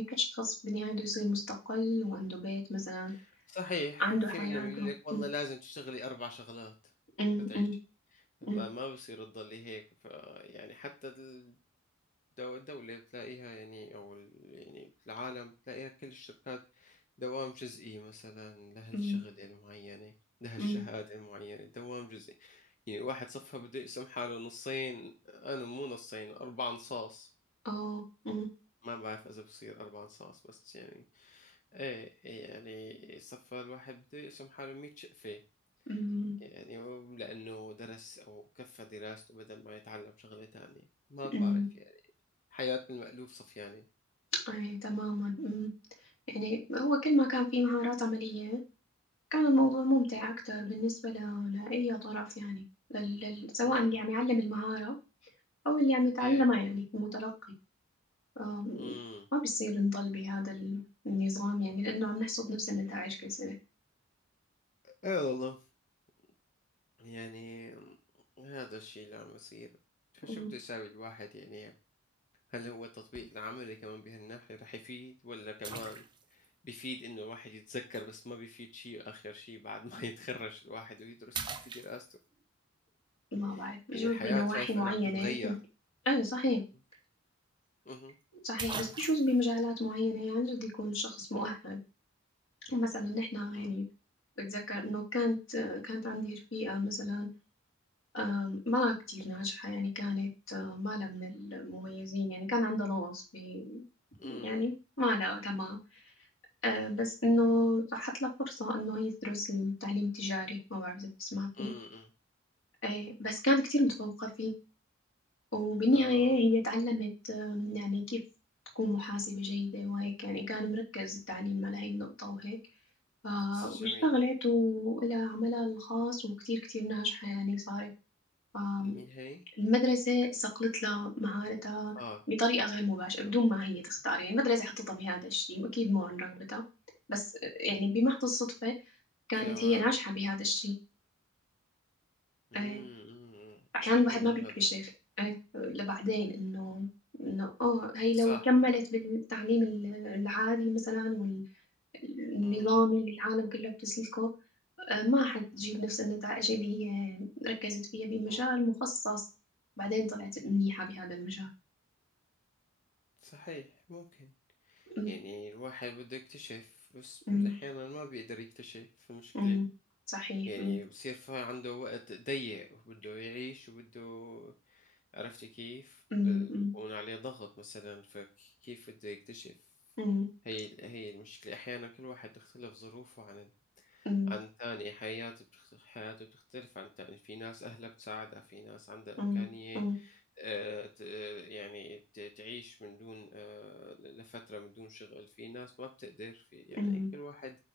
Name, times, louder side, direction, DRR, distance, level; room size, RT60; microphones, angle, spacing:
voice 1, 0.0-3.1 4.0-5.2 7.2-7.7 8.5-8.6 18.9-19.2 20.6-20.8 27.6-28.5 35.9-36.3 41.3-41.7 44.5-45.7 46.3-48.6 49.3-52.6 52.9-55.0 55.6-57.3 58.3-58.9 59.3-63.5 70.3-70.5 83.3-85.5 86.0-86.6 88.4-91.8 92.7-93.8 94.4-97.3 98.1-103.8 104.2-105.8 106.6-111.7 112.8-114.5 115.5-118.2 118.7-122.6 123.2-127.9 128.5-129.0 129.6-131.9 132.3-136.6 137.1-137.3 137.6-138.7 139.3-140.7 142.5-142.8 143.7-144.9 145.2-146.9 147.2-151.4 152.0-154.3 154.9-159.2 159.8-161.5 164.9-165.1 167.3-167.5 169.3-169.7 170.1-170.8 176.1-176.7 180.0-180.3 184.0-184.3 189.2-189.4 189.7-189.9 196.8-197.1, left 2 dB, 90° left, 1 dB, 3.2 m, -32 dB
voice 2, 3.1-6.9 7.5-7.6 8.4-11.6 12.4-20.1 20.4-27.3 28.8-35.4 35.9-36.0 36.4-41.6 42.5-43.8 53.6-53.9 56.2-56.4 58.7-59.3 64.8-65.6 67.0-68.0 68.4-69.7 70.1-71.7 72.5-76.0 76.3-82.2 83.5-85.5 87.9-88.2 93.5-93.7 104.2-104.7 111.5-112.1 115.9-116.4 123.5-124.1 128.8-129.4 131.9-132.2 133.2-133.3 139.4-139.9 142.5-143.7 144.0-144.6 148.2-148.4 152.4-152.8 158.3-158.4 163.2-164.3 164.7-169.6 170.1-179.5 180.5-183.5 183.8-197.6, left 2 dB, 40° left, 5 dB, 0.8 m, -43 dB
sound 1, 73.1-73.5 74.1-74.2 75.6-76.5 77.9-78.1 80.2-80.4 80.8-81.0 81.3-82.4 86.5-86.6 86.9-87.0 88.1-88.2 88.6-89.4, right 5 dB, 20° right, 0.7 m, -42 dB
8.5 x 3.7 x 4.8 m, 0.30 s
head